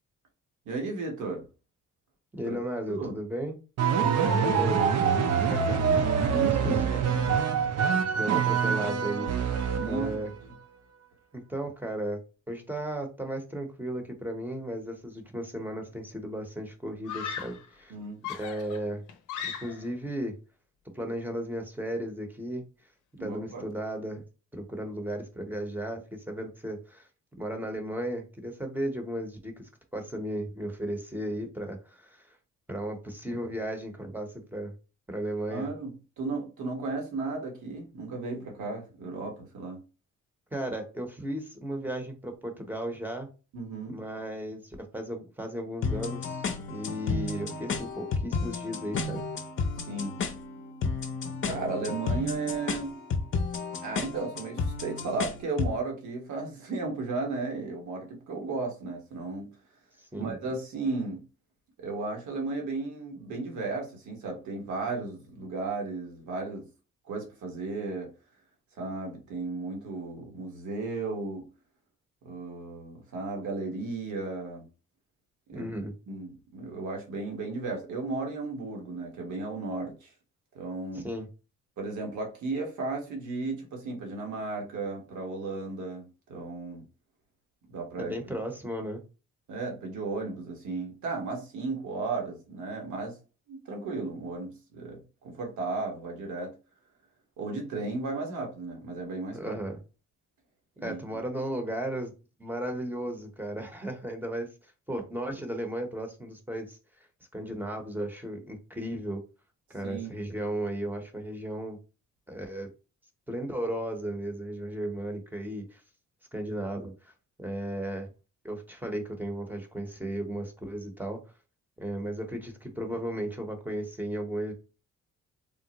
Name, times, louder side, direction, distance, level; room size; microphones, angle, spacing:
voice 1, 0.7-1.4 2.4-2.6 2.9-3.2 4.0-4.4 6.2-7.0 9.8-10.2 17.9-18.2 23.2-23.6 35.5-39.8 43.5-44.0 49.9-50.2 51.4-53.0 53.8-59.5 60.1-61.2 61.8-66.7 67.0-68.1 68.8-71.5 72.2-74.6 75.5-75.7 76.1-80.1 80.5-81.1 81.8-86.9 87.7-88.1 89.5-93.2 93.5-96.5 97.4-99.6 100.8-101.0 109.8-110.1, right 3 dB, 75° right, 1.2 m, -34 dB
voice 2, 2.3-3.6 4.3-5.0 5.3-6.1 6.6-6.7 8.0-9.3 9.9-10.3 11.3-12.2 12.5-17.9 18.3-19.0 19.6-20.4 20.9-22.6 23.2-24.2 24.5-27.1 27.4-32.3 32.7-34.7 35.1-35.7 40.5-43.3 43.9-49.2 60.1-60.4 75.5-75.9 80.9-81.3 87.9-89.0 99.3-99.8 100.8-102.1 102.4-104.5 104.9-106.8 107.3-109.2 109.7-111.8 112.3-112.7 113.3-115.8 116.3-117.1 117.4-118.1 118.4-121.2 121.8-124.5, right 1 dB, 5° right, 0.8 m, -35 dB
sound 1, 3.8-10.3, right 6 dB, 60° right, 0.6 m, -25 dB
Screaming, 15.5-16.0 17.0-17.7 18.2-20.0, left 8 dB, 90° left, 0.6 m, -38 dB
sound 2, 45.8-55.8, left 4 dB, 40° left, 0.6 m, -32 dB
3.7 x 2.0 x 2.8 m
cardioid pair, 90°, 30 cm